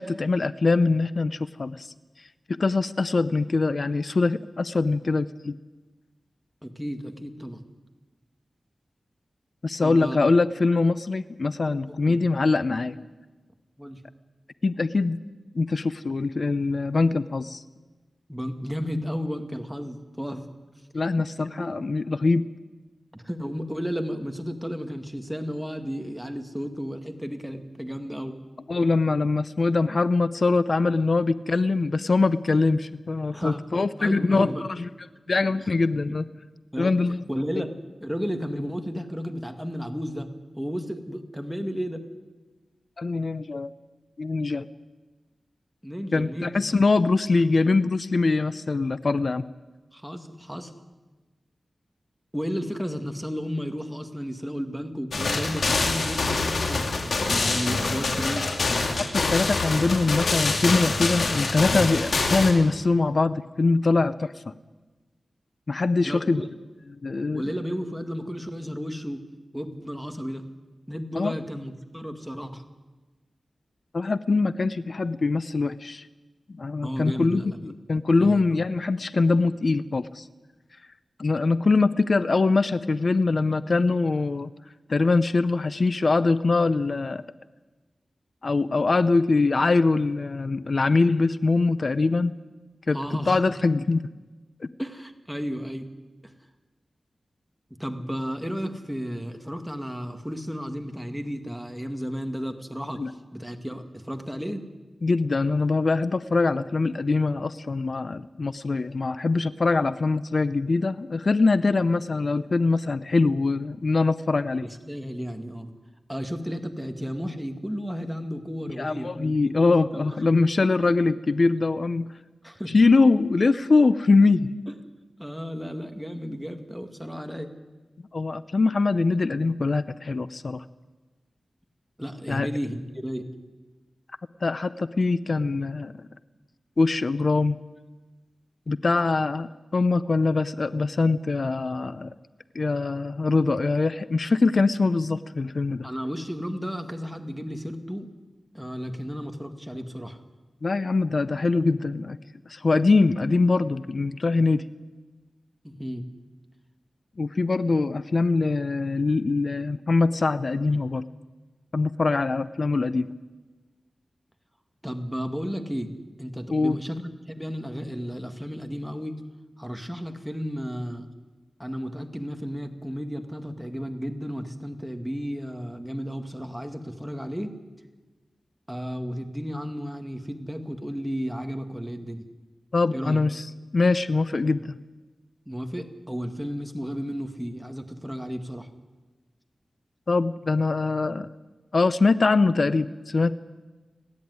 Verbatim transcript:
تتعمل أفلام إن إحنا نشوفها بس. في قصص أسود من كده، يعني سودا أسود من كده بكتير. اكيد اكيد طبعا. بس أقول لك طب هقول لك فيلم مصري مثلا كوميدي معلق معايا. قول لي. أكيد أكيد أنت شفته، ال- ال- بنك الحظ. بن- جامد قوي بنك الحظ تحفه. لا احنا الصراحة م- رهيب. ولا لما من صوت الطالع ما كانش سامع وقعد يعلي الصوت، والحته دي كانت جامده قوي. أو لما لما اسمه إيه ده محمد ثروت عمل إن هو بيتكلم بس هو ما بيتكلمش، ف- ف- فهو افتكر إن ايوه هو اتطرش ايوه. بجد. دي عجبتني جدا. تقريبا ده اللي قصدي ولا الا عليه. الراجل اللي كان بيموتني ضحك، الراجل بتاع الامن العبوس ده، هو بص كان بيعمل ايه ده؟ أنمي نينجا. نينجا. نينجا كان نينجا. تحس إن هو بروس لي، جايبين بروس لي بيمثل فرد عام. حصل حصل. والا الفكره ذات نفسها اللي هم يروحوا اصلا يسرقوا البنك والكلام ده، هم فاهمين إن هم يعني بص. حتى التلاتة كان بينهم مثلا كيميا كده، التلاتة بي- فعلا يمثلوا مع بعض، الفيلم طلع تحفة. محدش لا واخد. والليله بيومي فؤاد لما كل شويه يظهر وشه وابن العصبي ده، نبي اه بقى كان مسخره بصراحه. صراحة الفيلم ما كانش في حد بيمثل وحش. آه، اه كان جامد، لا كلهم لا لا. كان كلهم رايق. يعني محدش كان دمه تقيل خالص. انا انا كل ما افتكر اول مشهد في الفيلم لما كانوا تقريبا شربوا حشيش وقعدوا يقنعوا ال- او او قعدوا يعايروا ال- العميل باسم امه تقريبا. كنت كنت اه قاعد اضحك جدا. ايوه ايوه. طب آه، ايه رايك في، اتفرجت على فول الصين العظيم بتاع هنيدي بتاع ايام زمان ده ده بصراحه لا بتاعت يا- اتفرجت عليه؟ جدا، انا بح- بحب اتفرج على الافلام القديمه اصلا مع المصريه، ما احبش اتفرج على افلام مصريه جديده غير نادرا مثلا لو الفيلم مثلا حلو ان انا اتفرج عليه. يستاهل يعني اه. آه، شفت الحته بتاعت يا محي كل واحد عنده قوه يا رهيبه بابي اه آه، لما شال الراجل الكبير ده وقام شيله ولفه في المية. اه لا لا جامد جامد قوي بصراحه رايق. هو افلام محمد هنيدي القديمه كلها كانت حلوه الصراحه. لا يعني هنيدي هنيدي رايق. حتى حتى في كان آه، وش اجرام بتاع امك ولا بس بسنت يا يا رضا يا يحيى، مش فاكر كان اسمه بالظبط في الفيلم ده. انا وش جرام ده كذا حد يجيب لي سيرته، آه لكن انا ما اتفرجتش عليه بصراحه. لا يا عم ده ده حلو جدا أكيد. بس هو قديم قديم برضه من بتوع هنيدي. مم. وفي برضه افلام ل... ل- لمحمد سعد قديمه برضه. بحب اتفرج على افلامه القديمه. طب آه، بقول لك ايه، انت طب بما شكلك بتحب يعني الأغا... ال- الافلام القديمه قوي، هرشح لك فيلم آه انا متاكد مية في المية الكوميديا بتاعته هتعجبك جدا وهتستمتع بيه، آه جامد قوي بصراحه، عايزك تتفرج عليه آه وتديني عنه يعني فيدباك وتقول لي عجبك ولا ايه الدنيا. ايه طب انا رايك؟ مش ماشي موافق جدا. موافق. هو الفيلم اسمه غبي منه فيه، عايزك تتفرج عليه بصراحه. طب ده انا اه سمعت عنه تقريبا سمعت.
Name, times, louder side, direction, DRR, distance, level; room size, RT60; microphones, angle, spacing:
voice 1, 0.0-1.9 2.6-5.6 9.6-13.0 14.6-15.2 15.5-17.6 20.9-22.4 28.7-34.5 34.8-34.9 35.3-36.2 36.8-37.2 37.6-37.7 43.0-43.7 44.2-44.7 46.1-49.5 59.0-64.3 65.7-66.5 67.0-67.4 71.2-71.3 73.9-76.1 76.5-80.2 81.2-84.5 84.9-87.2 88.4-92.3 92.9-93.0 93.3-94.0 94.6-94.7 103.0-103.1 105.0-114.7 118.8-122.1 122.7-124.5 128.1-130.6 132.3-132.5 134.4-136.1 136.8-137.6 138.7-142.1 142.5-145.9 150.6-152.2 152.5-154.6 157.2-161.0 161.7-163.2 166.5-166.8 182.7-183.5 183.7-184.8 190.1-191.3 191.7-193.3, left 3 dB, 55° left, 15 dB, 0.6 m, -23 dB
voice 2, 6.6-7.6 9.8-10.2 11.9-12.2 13.8-14.0 18.3-20.5 21.2-21.7 23.1-28.4 33.3-33.6 34.0-34.6 36.1-36.2 36.7-36.9 37.3-37.7 38.0-42.0 45.8-46.8 49.9-50.7 52.3-58.5 66.0-66.5 67.3-69.2 69.5-70.5 70.9-72.6 76.8-77.6 78.1-78.6 92.9-93.4 94.8-95.9 96.2-96.3 97.8-103.0 103.3-104.7 114.6-115.7 116.1-120.3 120.6-121.0 122.4-122.7 124.7-124.8 125.2-127.5 132.0-133.3 145.8-148.1 148.5-150.2 155.6-156.1 164.8-165.9 166.2-169.2 169.6-171.1 171.6-177.6 178.7-182.3 182.9-183.2 185.5-188.7, equal, ahead, 6 dB, 2.0 m, -33 dB
sound 1, 55.1-62.5, left 3 dB, 80° left, 2.6 m, -25 dB
29.5 x 10.5 x 9.5 m, 1.2 s
wide cardioid pair, 75°, 0 cm